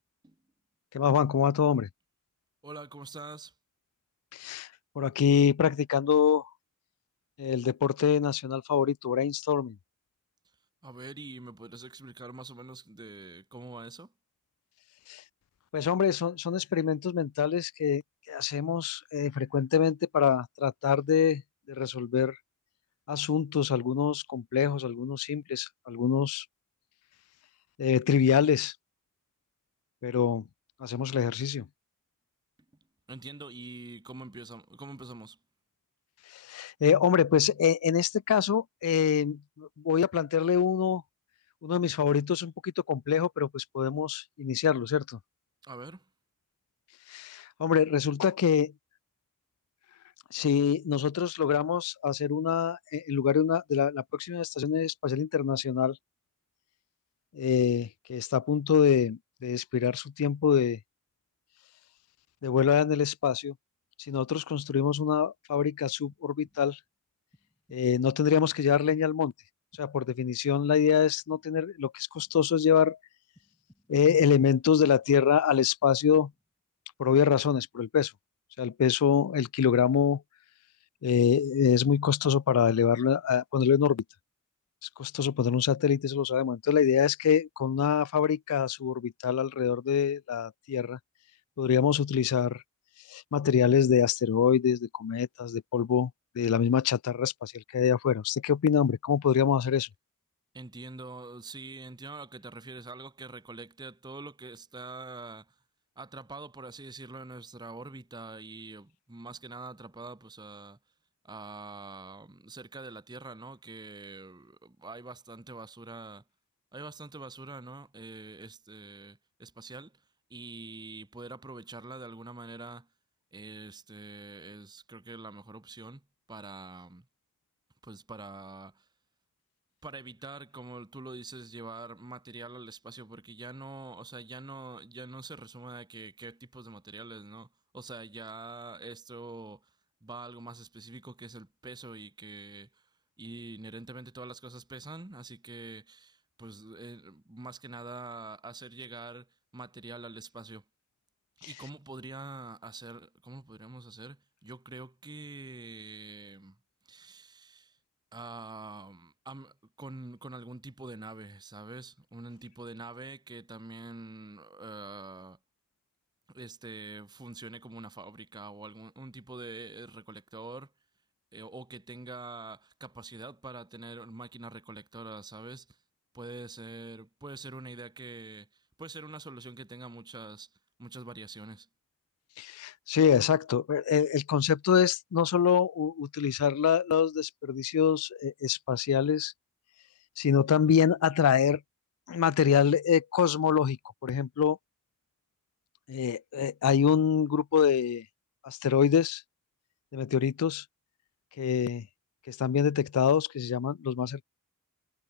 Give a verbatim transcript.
¿Qué más, Juan? ¿Cómo va todo, hombre? Hola, ¿cómo estás? Por aquí practicando el deporte nacional favorito, brainstorming. A ver, ¿y me podrías explicar más o menos de cómo va eso? Pues, hombre, son, son experimentos mentales que, que hacemos eh, frecuentemente para tratar de, de resolver asuntos, algunos complejos, algunos simples, algunos eh, triviales, pero hacemos el ejercicio. No entiendo, ¿y cómo empieza, cómo empezamos? Eh, hombre, pues eh, en este caso eh, voy a plantearle uno, uno de mis favoritos un poquito complejo, pero pues podemos iniciarlo, ¿cierto? A ver, Hombre, resulta que si nosotros logramos hacer una, eh, en lugar de una, de la, la próxima Estación Espacial Internacional, eh, que está a punto de, de expirar su tiempo de, de vuelo allá en el espacio, si nosotros construimos una fábrica suborbital, eh, no tendríamos que llevar leña al monte. O sea, por definición, la idea es no tener, lo que es costoso es llevar eh, elementos de la Tierra al espacio por obvias razones, por el peso. O sea, el peso, el kilogramo eh, es muy costoso para elevarlo, a ponerlo en órbita. Es costoso poner un satélite, eso lo sabemos. Entonces la idea es que con una fábrica suborbital alrededor de la Tierra podríamos utilizar materiales de asteroides, de cometas, de polvo, de la misma chatarra espacial que hay allá afuera. ¿Usted qué opina, hombre? ¿Cómo podríamos hacer eso? entiendo, sí, entiendo a lo que te refieres, algo que recolecte todo lo que está atrapado, por así decirlo, en nuestra órbita y más que nada atrapada pues a, a cerca de la Tierra, ¿no? Que hay bastante basura, hay bastante basura, ¿no? Eh, este, espacial y poder aprovecharla de alguna manera, este, es creo que la mejor opción para, pues para para evitar, como tú lo dices, llevar material al espacio, porque ya no, o sea, ya no, ya no se resume a que, qué tipos de materiales, ¿no? O sea, ya esto va a algo más específico que es el peso y que y inherentemente todas las cosas pesan, así que, pues, eh, más que nada hacer llegar material al espacio. ¿Y cómo podría hacer, cómo lo podríamos hacer? Yo creo que ah, am- con, con algún tipo de nave, ¿sabes? Un tipo de nave que también ah, este, funcione como una fábrica o algún un tipo de recolector eh, o que tenga capacidad para tener máquinas recolectoras, ¿sabes? Puede ser, puede ser una idea que, puede ser una solución que tenga muchas, muchas variaciones. Sí, exacto. El, el concepto es no solo u- utilizar la- los desperdicios eh, espaciales, sino también atraer material eh, cosmológico. Por ejemplo, eh, eh, hay un grupo de asteroides, de meteoritos, que, que están bien detectados, que se llaman los más cercanos.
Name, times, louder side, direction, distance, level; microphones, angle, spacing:
voice 1, 0.9-1.9 4.3-4.7 5.0-6.4 7.4-9.7 15.1-15.2 15.7-18.0 18.3-21.4 21.7-22.4 23.1-26.4 27.8-28.7 30.0-30.4 30.8-31.7 36.5-41.0 41.6-45.2 47.1-48.7 50.3-56.0 57.3-60.8 62.4-63.5 64.1-66.8 67.7-69.3 69.8-73.0 73.9-76.3 77.0-78.1 78.6-80.2 81.0-84.0 85.0-91.0 91.6-92.6 93.1-96.1 96.4-99.9 182.4-189.3 190.2-191.6 192.1-193.8 194.0-194.6 195.9-198.0 198.4-199.2 199.9-200.6 201.4-201.8 202.3-204.2, left 8 dB, 85° left, 0.4 m, -25 dB
voice 2, 2.6-3.5 10.8-14.1 33.1-35.4 45.6-46.1 100.5-105.5 106.0-110.8 111.2-116.2 116.7-120.0 120.3-122.9 123.3-127.1 127.8-128.9 129.8-137.5 137.7-139.7 140.0-142.8 143.2-150.6 151.4-156.6 156.9-157.8 158.1-165.4 166.3-170.7 171.3-175.8 176.1-180.5 180.8-181.7, right 3 dB, 20° right, 0.8 m, -45 dB
sound 1, 66.1-66.9 67.3-68.1 68.6-69.4 69.7-70.5 70.9-71.8 72.2-73.0 73.3-74.1 74.6-75.4 75.8-76.6, equal, 15° left, 5.4 m, -65 dB
head